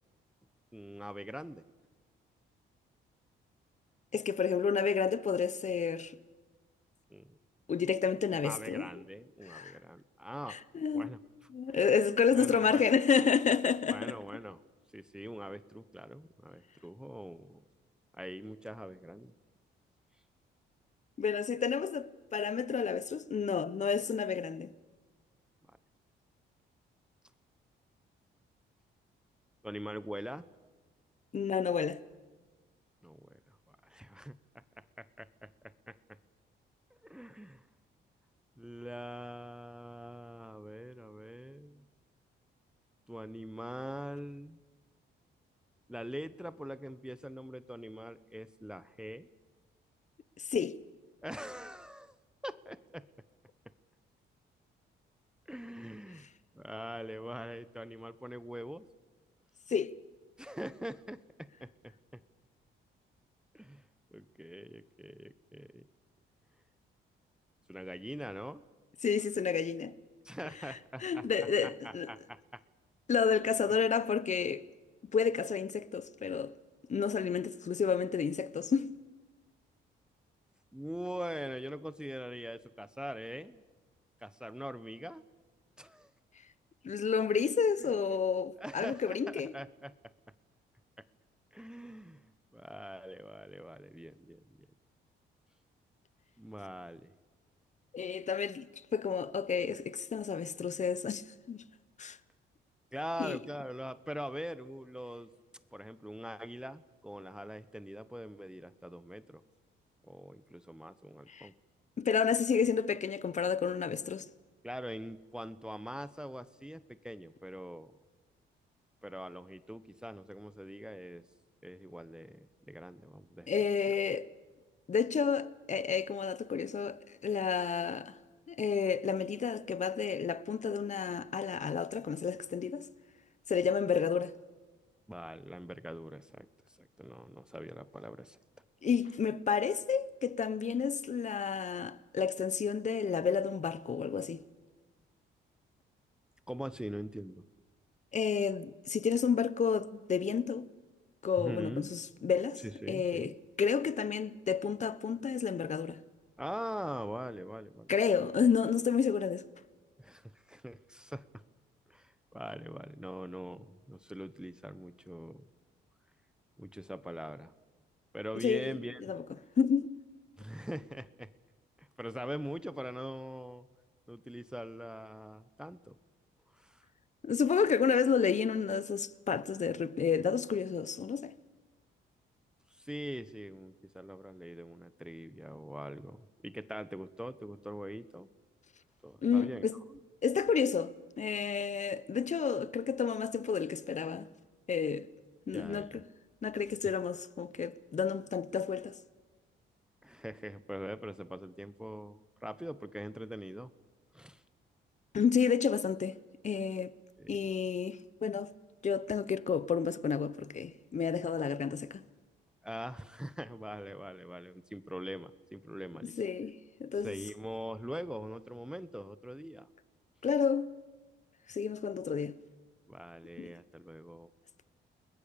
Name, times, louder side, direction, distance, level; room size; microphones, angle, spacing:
voice 1, 0.7-1.6 7.1-7.4 8.3-10.6 10.9-11.2 11.7-11.8 12.3-12.9 13.9-14.6 14.9-17.6 18.1-19.3 29.6-30.4 33.0-33.6 33.8-34.3 35.0-35.5 35.9-36.0 36.9-37.6 38.6-41.8 43.1-44.6 45.9-49.3 51.2-52.2 52.4-53.0 55.5-56.3 56.5-58.8 60.4-62.2 63.5-63.8 64.1-65.9 67.7-68.6 70.2-71.2 71.6-72.6 80.7-83.6 84.2-85.2 85.8-86.1 87.8-88.2 88.6-89.9 91.5-92.2 92.5-94.7 96.4-97.1 102.9-105.3 105.7-109.4 110.0-111.5 114.6-117.9 119.0-121.2 121.6-123.5 123.9-124.0 135.1-138.4 146.5-147.4 151.4-151.9 152.6-153.3 156.4-157.9 160.0-161.2 161.9-165.5 166.6-167.5 168.1-169.0 170.4-171.3 171.8-173.7 174.1-176.0 176.5-176.9 182.7-188.3 189.0-189.6 195.5-196.0 200.0-203.7 204.1-204.4 207.2-207.4 212.6-216.2 217.0-219.7 222.9-224.3, equal, 5° right, 0.9 m, -43 dB
voice 2, 4.1-6.1 7.7-8.9 9.5-9.8 10.5-11.1 11.5-14.1 21.2-24.7 31.3-32.0 50.5-50.8 59.7-59.9 69.0-69.9 70.7-72.1 73.1-74.6 75.1-76.5 76.9-78.9 86.8-89.5 97.9-98.7 98.9-101.6 102.0-102.2 103.2-103.4 111.3-111.5 112.0-114.3 123.5-124.3 124.9-128.2 128.5-132.9 133.5-134.3 138.8-144.4 148.1-150.7 151.2-153.3 153.6-156.0 157.9-159.4 168.4-168.8 169.0-169.2 169.6-169.9 177.2-181.3 189.2-189.8 190.2-194.3 194.7-195.1 195.5-196.0 196.4-198.9 205.1-206.2 206.4-206.9 207.3-208.5 208.8-212.0 216.2-217.1 220.2-220.8 221.5-222.3 223.4-223.5, left 6 dB, 35° left, 0.9 m, -30 dB
30.0 x 21.5 x 6.9 m
cardioid pair, 90°, 20 cm